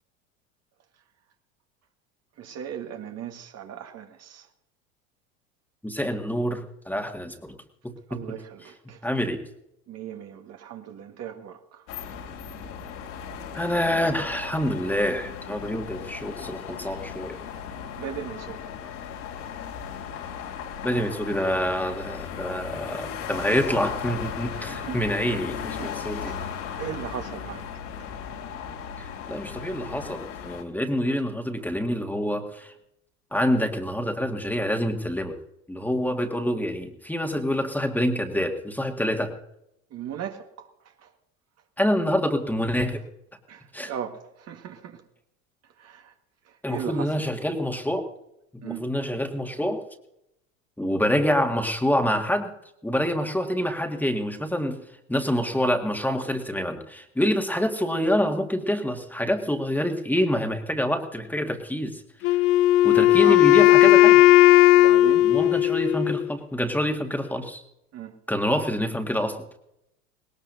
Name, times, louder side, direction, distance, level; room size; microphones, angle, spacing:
voice 1, 2.4-4.5 8.1-9.0 9.9-11.8 18.0-19.0 24.5-25.0 25.3-25.4 25.8-27.6 31.1-31.2 39.9-40.7 41.0-41.1 43.5-45.0 45.8-46.1 46.4-47.1 48.6-48.9 63.2-63.4 64.7-65.3 67.9-68.2, right 9 dB, 40° right, 1.7 m, -38 dB
voice 2, 5.8-7.6 7.8-8.4 9.0-9.4 13.5-17.4 20.8-26.3 29.0-32.7 33.3-35.4 35.7-39.3 41.8-43.0 43.7-43.9 46.6-48.1 48.6-49.8 50.8-52.5 52.8-54.8 55.1-62.0 62.3-62.4 62.8-64.2 65.2-67.6 68.3-69.4, equal, 5° left, 1.9 m, -26 dB
sound 1, 11.9-30.6, left 7 dB, 55° left, 3.0 m, -36 dB
Wind instrument woodwind instrument, 62.2-66.3, left 15 dB, 35° left, 0.4 m, -16 dB
20.0 x 18.5 x 2.7 m
figure-of-eight pair, 75°, 40 cm